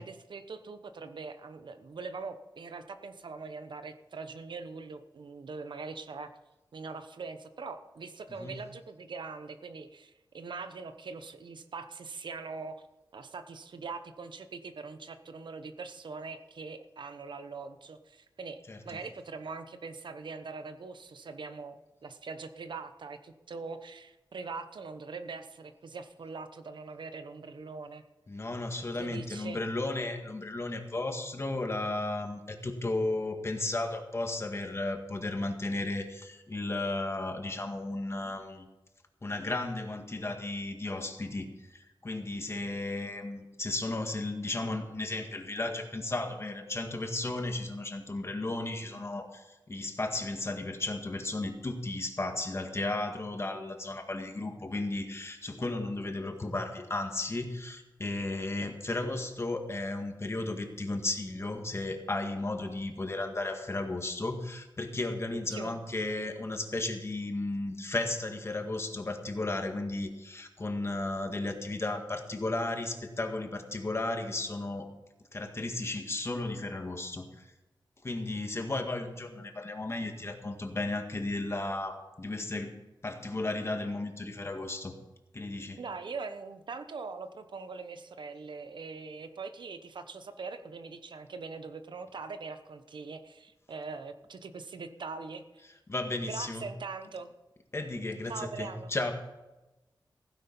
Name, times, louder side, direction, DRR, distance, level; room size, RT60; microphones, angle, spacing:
voice 1, 0.0-6.3 6.7-12.8 13.1-28.0 29.0-29.6 65.5-65.8 85.8-95.7 96.3-97.3 98.3-98.9, right 4 dB, 75° right, 9 dB, 1.0 m, -42 dB
voice 2, 28.3-38.7 39.2-74.9 75.3-77.5 78.0-82.7 83.0-84.9 85.3-85.8 95.9-96.7 97.7-99.1, left 2 dB, 35° left, 5 dB, 1.9 m, -34 dB
15.5 x 10.0 x 5.5 m, 1.0 s
wide cardioid pair, 100°, 8 cm